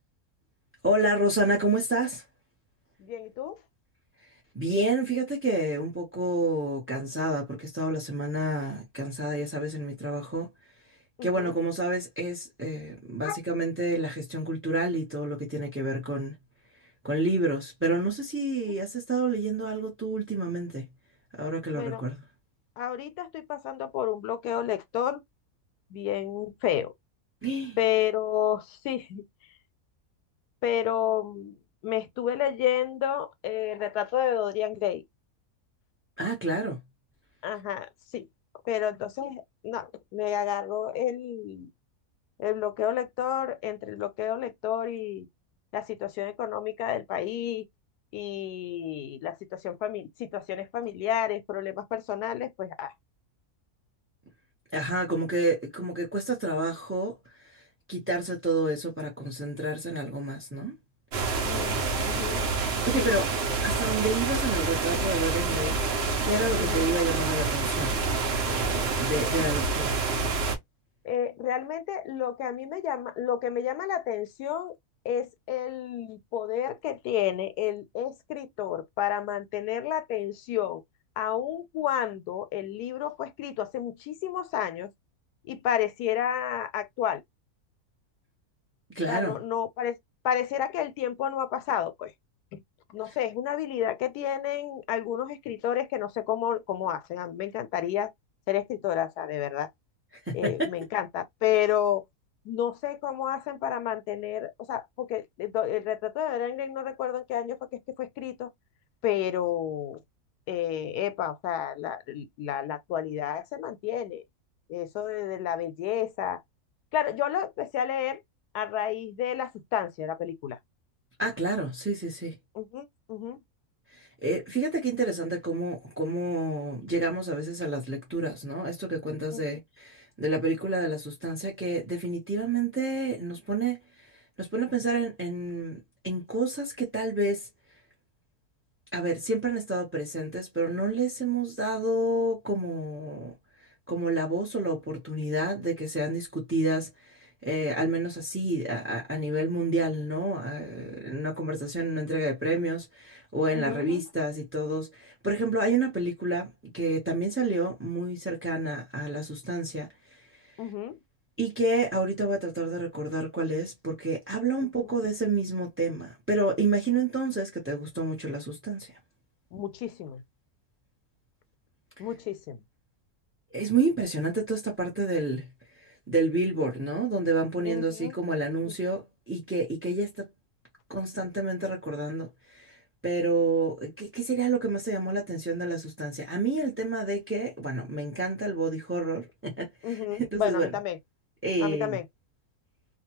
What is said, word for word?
Hola Rosana, ¿cómo estás? Bien, ¿y tú? Bien, fíjate que un poco cansada porque he estado la semana cansada, ya sabes, en mi trabajo, que bueno, Ujú. como sabes, es eh, básicamente la gestión cultural y todo lo que tiene que ver con, con libros, pero no sé si has estado leyendo algo tú últimamente, ahora que lo Bueno, recuerdo. ahorita estoy pasando por un bloqueo lector bien feo, pero sí, pero mm, me estuve leyendo eh, el retrato de Dorian Gray. Ah, claro. Ajá, sí, pero entonces, no, me agarró el, el bloqueo lector, entre el bloqueo lector y la situación económica del país y la situación fami- situaciones familiares, problemas personales, pues, ah, Ajá, como que, como que cuesta trabajo quitarse todo eso para concentrarse en algo más, ¿no? mm, ujú. Oye, pero hasta donde ibas en el retrato de Dorian Gray, ¿qué era lo que te iba llamando la atención de, de la lectura? Eh, realmente lo que a mí me llama, lo que me llama la atención es el poder que tiene el escritor para mantener la atención, aun cuando el libro fue escrito hace muchísimos años y pareciera actual. O sea, no, Claro, no pare- pareciera que el tiempo no ha pasado, pues. No sé, es una habilidad que tienen algunos escritores que no sé cómo, cómo hacen. A mí me encantaría ser escritora, o sea, de verdad eh, me encanta, pero no sé cómo hacen para mantener, o sea, porque el, do- el retrato de Dorian Gray no recuerdo en qué año fue que, es que fue escrito, pero, eh, epa, o sea, la, la, la actualidad se mantiene, eso de, de la belleza. Claro, yo lo empecé a leer a raíz de La Sustancia, la película. ah, claro, sí, sí, sí. Ujú, ujú, Eh, fíjate qué interesante cómo, cómo llegamos a veces a las lecturas, ¿no? Esto que cuentas ujú, de, de la película de la sustancia, que definitivamente nos pone, nos pone a pensar en, en, en cosas que tal vez, a ver, siempre han estado presentes, pero no les hemos dado como, como la voz o la oportunidad de que sean discutidas, eh, al menos así, a, a- a nivel mundial, ¿no? Ah, en una conversación, en una entrega de premios o en las ujú, revistas y todos. Por ejemplo, hay una película que también salió muy cercana a La Sustancia ujú, y que ahorita voy a tratar de recordar cuál es, porque habla un ujú. poco de ese mismo tema. Pero imagino entonces que te gustó mucho La Sustancia. Muchísimo, muchísimo. Es muy impresionante toda esta parte del, del billboard, ¿no? Donde van poniendo así Ujú, como el anuncio y que, y que ella está constantemente recordando. Pero, ¿qué, qué sería lo que más te llamó la atención de la sustancia? A mí el tema de que, bueno, me encanta el body horror. ujú. Entonces, Bueno, a mí bueno, también. A mí eh, también.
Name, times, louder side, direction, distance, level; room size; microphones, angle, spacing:
voice 1, 0.8-2.2 4.5-10.5 11.2-16.3 17.0-20.8 21.4-22.2 27.4-27.8 36.2-36.8 54.7-57.1 57.5-57.6 57.9-60.7 62.8-63.3 63.6-65.8 66.2-68.0 68.4-70.0 88.9-89.4 100.2-100.7 121.2-122.3 123.9-134.1 134.4-135.8 136.0-137.5 138.9-143.3 143.9-159.9 161.4-168.9 173.5-175.5 175.8-180.3 180.9-182.3 182.5-182.8 183.0-190.0 190.3-190.7 191.4-192.0, right 2 dB, 10° right, 0.7 m, -29 dB
voice 2, 3.0-3.6 11.2-11.6 13.2-13.4 21.7-22.0 22.8-25.2 25.9-26.9 27.8-29.2 30.6-31.5 31.8-35.0 37.4-38.2 38.6-41.7 42.4-45.3 45.7-47.7 48.1-52.9 61.4-62.4 63.0-63.1 66.6-66.9 71.0-74.8 75.0-80.8 81.2-84.9 85.4-87.2 89.1-90.0 90.2-92.1 92.5-92.6 92.9-98.1 98.5-99.7 100.3-102.0 102.4-108.5 109.0-110.0 110.5-114.2 114.7-116.4 116.9-118.2 118.5-120.6 122.5-123.4 129.3-129.4 153.5-154.0 160.6-161.0 164.6-164.7 169.5-170.2 172.0-172.6 177.6-178.1 178.7-178.8 189.8-191.0 191.6-192.0, left 11 dB, 90° left, 1.1 m, -30 dB
sound 1, 61.1-70.6, right 4 dB, 55° right, 0.8 m, -28 dB
2.6 x 2.3 x 2.8 m
omnidirectional pair, 1.6 m